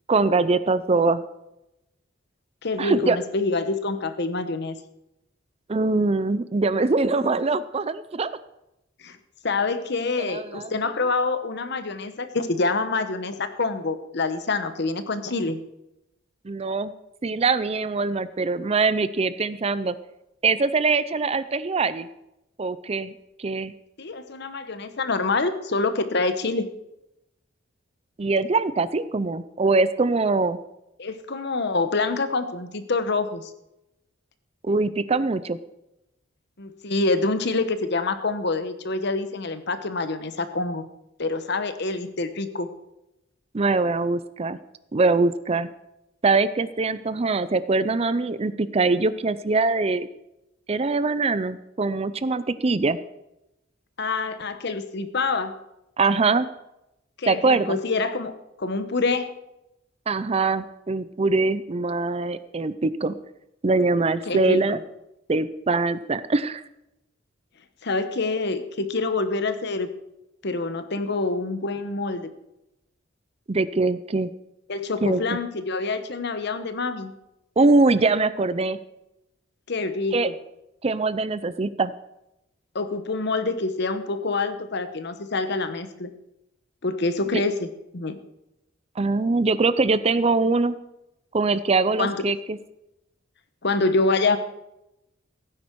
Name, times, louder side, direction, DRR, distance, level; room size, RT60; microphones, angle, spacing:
voice 1, 0.1-1.2 2.8-3.2 5.7-8.3 10.3-10.7 16.4-16.9 17.2-20.0 20.4-22.1 22.6-23.1 23.4-23.7 28.2-30.6 34.6-35.6 43.5-44.6 44.9-45.7 46.2-50.1 50.7-53.0 56.0-56.5 57.3-57.8 60.1-63.2 63.6-64.8 65.3-66.6 73.5-74.3 75.0-75.4 77.6-78.8 80.1-80.3 80.8-81.9 89.0-90.8 91.3-92.6, right 3 dB, 30° right, 15 dB, 0.5 m, -23 dB
voice 2, 2.6-4.7 9.0-9.2 9.4-15.6 24.0-26.7 31.0-33.5 36.6-40.8 41.2-42.7 54.0-55.5 57.2-59.3 64.3-64.6 67.8-69.9 70.4-72.3 74.7-77.1 79.7-80.3 82.7-86.1 86.8-87.7 87.9-88.2 92.0-92.2 93.6-94.4, left 3 dB, 60° left, 10 dB, 1.1 m, -26 dB
16.5 x 9.6 x 4.7 m, 0.89 s
head